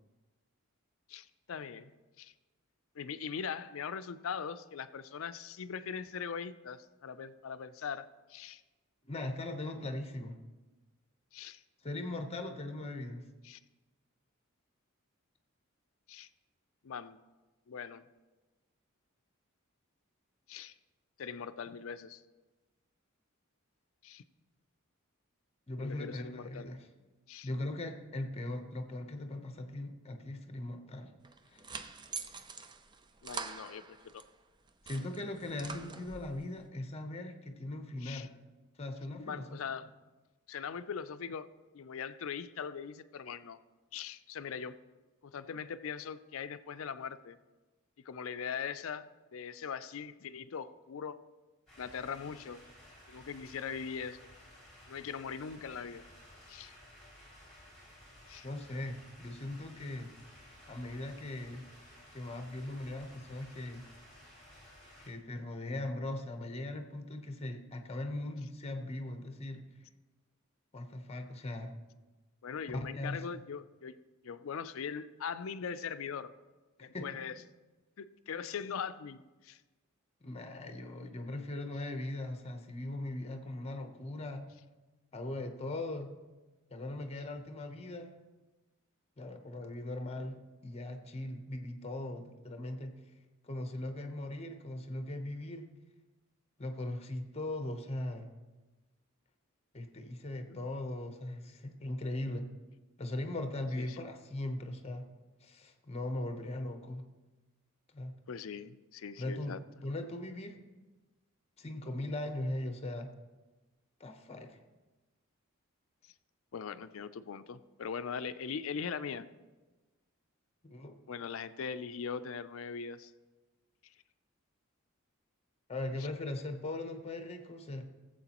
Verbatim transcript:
Está bien. Y, y mira, mira los resultados, que las personas sí prefieren ser egoístas para, para pensar. Nada, esta la tengo clarísimo. Ser inmortal o tener nueve vidas. Man, bueno. Ser inmortal mil veces. Yo prefiero ser inmortal. Yo creo que el peor, lo peor que te puede pasar a ti, a ti es ser inmortal. No, no, yo prefiero. Siento que lo que le da sentido a la vida es saber que tiene un final. O sea, suena man, o sea, suena muy filosófico y muy altruista lo que dices, pero man, no. O sea, mira, yo constantemente pienso que hay después de la muerte. Y como la idea esa, de ese vacío infinito, oscuro, me aterra mucho. Nunca quisiera vivir eso. No me quiero morir nunca en la vida. No sé, yo siento que a medida que, que vas viendo morir a las personas que, que te rodean, bro, o sea, va a llegar el punto en que se acabe el mundo y seas vivo, es decir, what the fuck, o sea... Bueno, yo me encargo, yo, yo, yo, bueno, soy el admin del servidor, después de eso. Quedo siendo admin. Nah, yo, yo prefiero nueve vidas, o sea, si vivo mi vida como una locura, hago de todo, ya cuando me quede la última vida... Ya, como vivir normal y ya chill, viví todo, literalmente. Conocí lo que es morir, conocí lo que es vivir, lo conocí todo, o sea, este, hice de todo, o sea, es increíble. Pero ser inmortal, vivir sí, sí. para siempre, o sea, no me volvería loco. O sea, pues sí, sí, sí, tú, exacto. ¿Dónde tú vivir cinco mil años, eh? O sea, está fuck. Pues bueno, entiendo tu punto. Pero bueno, dale, eli elige la mía. No. Bueno, la gente eligió tener nueve vidas. A ver, ¿qué prefieres? ¿Ser pobre en un país rico o ser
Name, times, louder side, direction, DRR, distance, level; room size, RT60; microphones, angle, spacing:
voice 1, 1.1-1.9 2.2-2.3 3.0-8.6 11.3-11.6 13.4-13.6 16.1-16.3 16.8-17.2 17.7-18.1 20.5-20.7 21.2-22.2 24.0-24.2 25.8-26.7 27.3-27.5 33.2-34.2 38.0-38.3 39.2-39.9 40.5-41.5 41.7-43.6 43.9-44.8 45.2-47.4 48.0-51.2 51.8-52.6 53.1-54.3 54.9-56.0 56.5-56.8 58.3-58.5 72.4-74.0 74.2-76.4 76.8-77.4 78.0-79.6 100.4-100.7 103.8-104.0 108.3-109.6 116.5-119.3 121.1-123.1 123.8-123.9, left 6 dB, 70° left, 12 dB, 0.4 m, -41 dB
voice 2, 9.0-10.4 11.8-13.2 25.7-26.9 27.4-31.1 31.5-31.6 34.8-38.4 38.8-39.6 58.4-60.1 60.7-61.7 62.1-63.9 65.0-69.6 70.7-71.7 72.7-73.2 76.8-77.1 80.2-84.5 85.1-86.1 86.7-88.2 89.2-92.9 93.4-95.7 96.6-98.3 99.7-102.5 103.0-105.1 105.4-107.0 107.9-108.1 109.2-109.6 109.8-110.6 111.6-113.1 114.0-114.6 120.6-121.0 125.7-127.8, left 1 dB, 30° left, 6 dB, 0.9 m, -39 dB
sound 1, 31.2-34.3 34.7-36.4, right 4 dB, 20° right, 0.4 m, -45 dB
sound 2, 51.7-65.1, equal, 5° left, 4.0 m, -56 dB
17.0 x 7.7 x 3.0 m, 1.2 s
head